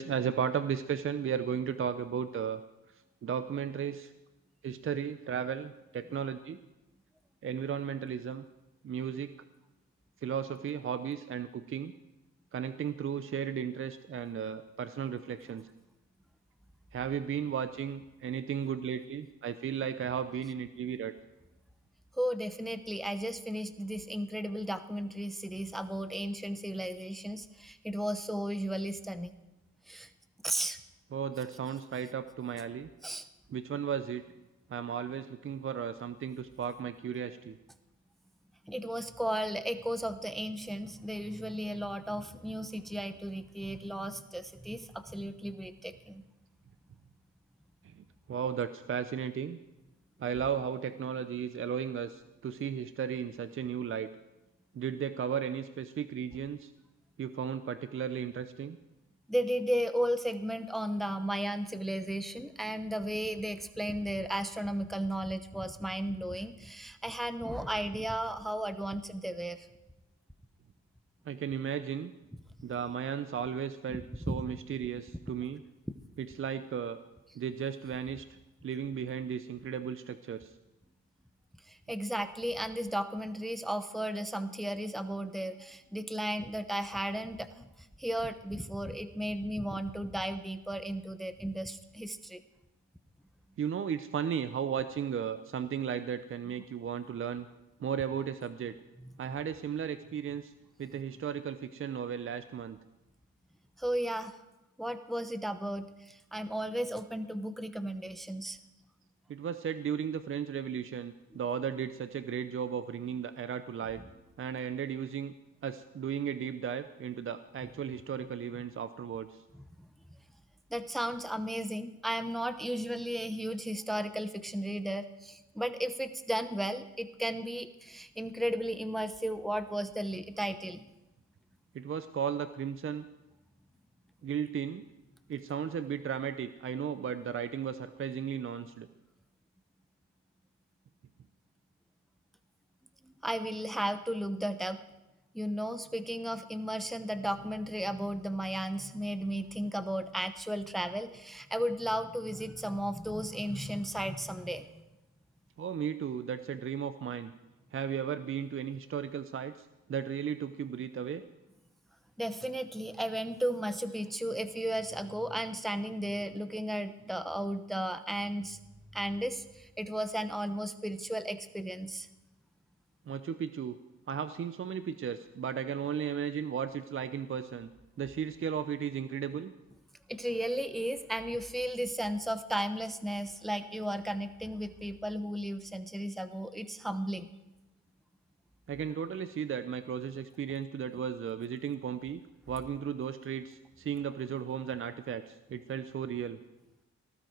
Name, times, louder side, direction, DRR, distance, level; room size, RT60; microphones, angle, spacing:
voice 1, 0.0-2.6 3.2-4.1 4.6-6.6 7.4-8.5 8.8-9.3 10.2-11.9 12.5-15.7 16.9-21.1 31.1-32.9 33.5-34.2 34.7-37.6 47.8-49.6 50.2-54.1 54.7-56.7 57.2-58.8 71.3-72.1 72.6-75.6 76.2-77.0 77.3-78.2 78.6-80.5 93.6-97.5 97.8-98.7 99.2-100.5 100.8-102.8 109.3-114.0 114.4-115.3 115.6-119.4 131.7-133.1 134.2-134.8 135.3-138.9 155.6-157.3 157.7-161.2 173.1-173.8 174.1-177.7 178.0-179.5 188.7-192.2 192.5-196.4, right 8 dB, 45° right, 12 dB, 0.8 m, -35 dB
voice 2, 22.2-29.3 29.9-30.1 30.4-30.8 33.0-33.3 38.7-46.2 59.3-69.7 74.3-74.4 81.7-92.4 103.8-104.4 104.8-108.6 119.8-119.9 120.7-130.9 143.1-144.8 145.3-154.8 162.2-168.6 168.9-172.1 180.1-187.3, equal, ahead, 10 dB, 0.9 m, -35 dB
19.0 x 15.5 x 4.6 m, 0.98 s
cardioid pair, 90°, 30 cm